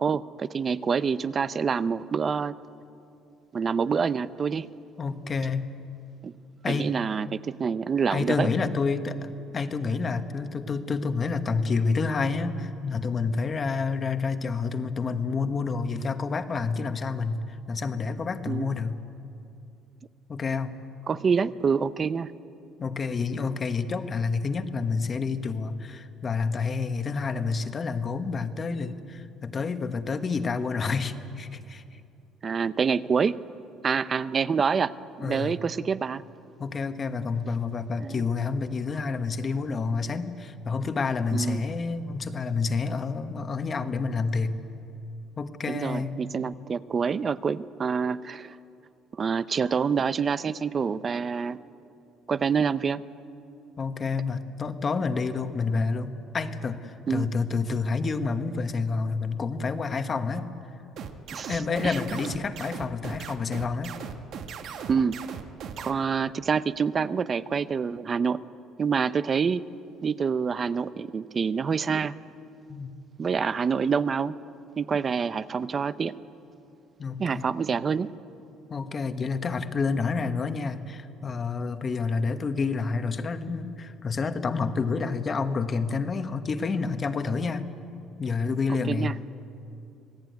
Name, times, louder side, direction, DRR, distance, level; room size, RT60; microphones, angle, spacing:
voice 1, 0.0-2.5 3.5-4.7 6.2-6.3 6.7-8.5 18.5-18.7 21.1-22.3 32.4-33.4 33.8-34.9 35.2-36.2 38.0-38.2 41.3-41.6 45.7-48.6 49.2-51.6 52.3-53.0 57.1-57.3 61.3-62.0 64.9-65.2 65.8-68.4 68.8-69.7 70.0-72.2 73.2-74.4 74.8-76.1 77.2-78.1 88.7-89.2, right 6 dB, 30° right, 15 dB, 0.6 m, -27 dB
voice 2, 5.0-5.7 6.6-6.9 8.1-19.0 20.3-20.7 22.8-31.8 35.2-35.6 36.6-44.6 45.4-46.1 53.8-60.5 61.5-63.9 72.7-72.9 77.0-77.4 78.7-87.6 88.2-89.1, left 4 dB, 30° left, 9 dB, 1.3 m, -29 dB
sound 1, 61.0-65.9, right 7 dB, 55° right, 1.6 m, -38 dB
26.5 x 18.0 x 9.4 m, 2.7 s
cardioid pair, 140°, 0 cm